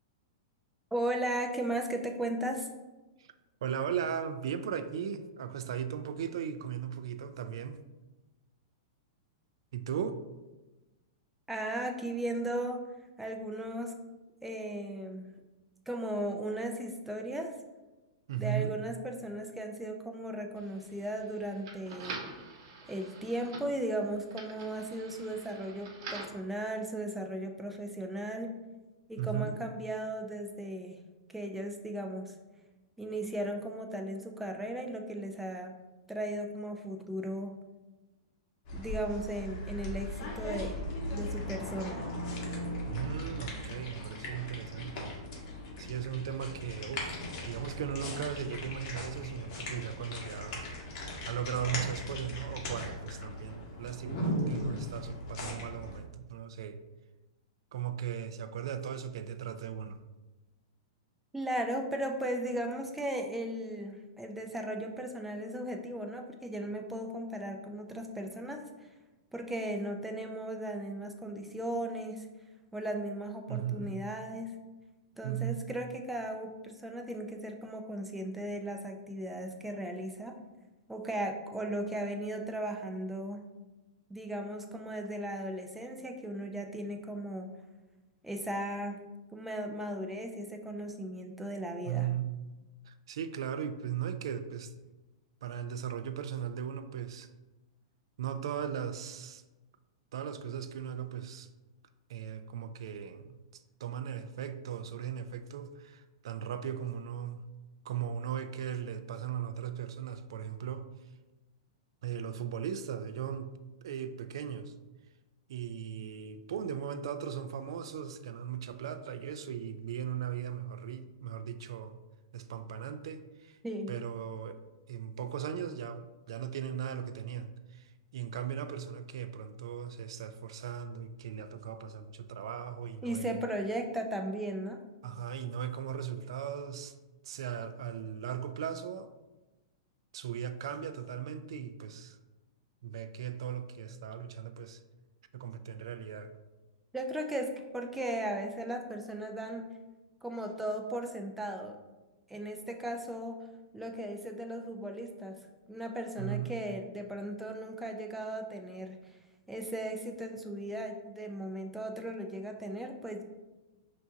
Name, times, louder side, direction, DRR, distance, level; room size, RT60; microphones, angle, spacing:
voice 1, 0.9-2.7 11.5-12.8 13.2-13.9 14.4-15.3 15.9-17.5 18.3-22.2 22.9-28.5 29.1-31.0 31.3-32.3 33.0-35.7 36.1-37.5 38.7-40.8 41.1-42.1 61.3-68.6 69.3-72.3 72.7-74.5 75.2-80.3 80.9-83.4 84.1-87.5 88.2-89.0 89.3-92.1 123.6-123.9 133.0-134.8 146.9-149.7 150.2-151.8 152.3-153.4 153.7-155.4 155.7-159.0 159.5-163.2, right 1 dB, 5° right, 3 dB, 0.5 m, -36 dB
voice 2, 3.6-7.8 9.7-10.2 18.3-18.7 29.2-29.6 42.9-45.1 45.8-50.6 51.2-56.8 57.7-60.0 73.5-73.9 75.2-75.6 91.8-92.3 92.9-94.7 95.4-97.3 98.2-99.4 100.1-101.5 102.1-107.4 107.8-110.9 112.0-113.5 113.8-114.7 115.5-122.0 122.3-123.6 123.9-124.6 124.9-133.4 135.0-136.9 137.2-139.1 140.1-142.2 142.8-144.8 145.3-146.3 156.2-156.5, right 9 dB, 70° right, 10 dB, 0.4 m, -37 dB
sound 1, 20.6-26.4, right 3 dB, 55° right, 0.8 m, -46 dB
sound 2, 38.7-56.0, left 1 dB, 45° left, 1.2 m, -38 dB
5.7 x 2.6 x 2.8 m, 1.1 s
hypercardioid pair, 130°, 3 cm